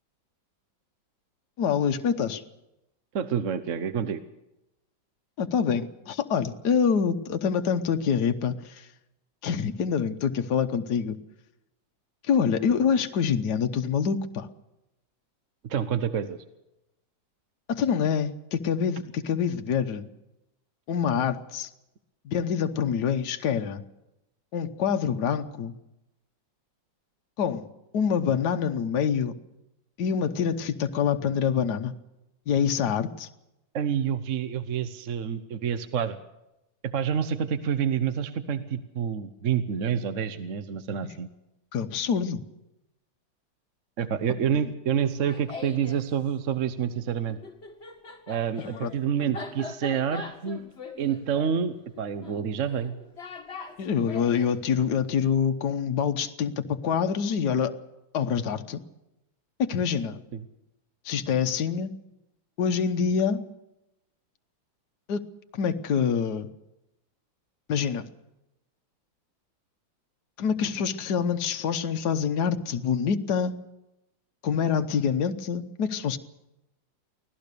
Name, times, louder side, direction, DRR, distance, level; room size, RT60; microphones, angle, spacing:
voice 1, 1.6-2.4 5.4-8.9 9.4-11.2 12.2-14.5 17.7-20.1 20.9-21.7 22.2-23.8 24.5-25.7 27.4-27.7 27.9-29.3 30.0-31.9 32.5-33.3 41.7-42.4 48.6-48.9 49.2-49.3 53.8-57.8 58.1-58.8 59.6-60.2 61.0-61.9 62.6-63.4 65.1-65.2 65.5-66.5 67.7-68.0 70.4-73.5 74.4-76.2, left 7 dB, 65° left, 8 dB, 1.5 m, -26 dB
voice 2, 3.1-4.2 15.7-16.4 33.7-36.2 36.8-41.3 44.0-47.4 48.3-50.6 51.0-53.0 60.3-60.4, right 8 dB, 50° right, 11 dB, 1.1 m, -28 dB
Laughter, 45.0-46.0 47.3-54.6, left 3 dB, 35° left, 2.2 m, -42 dB
24.0 x 17.0 x 6.8 m, 0.89 s
omnidirectional pair, 2.0 m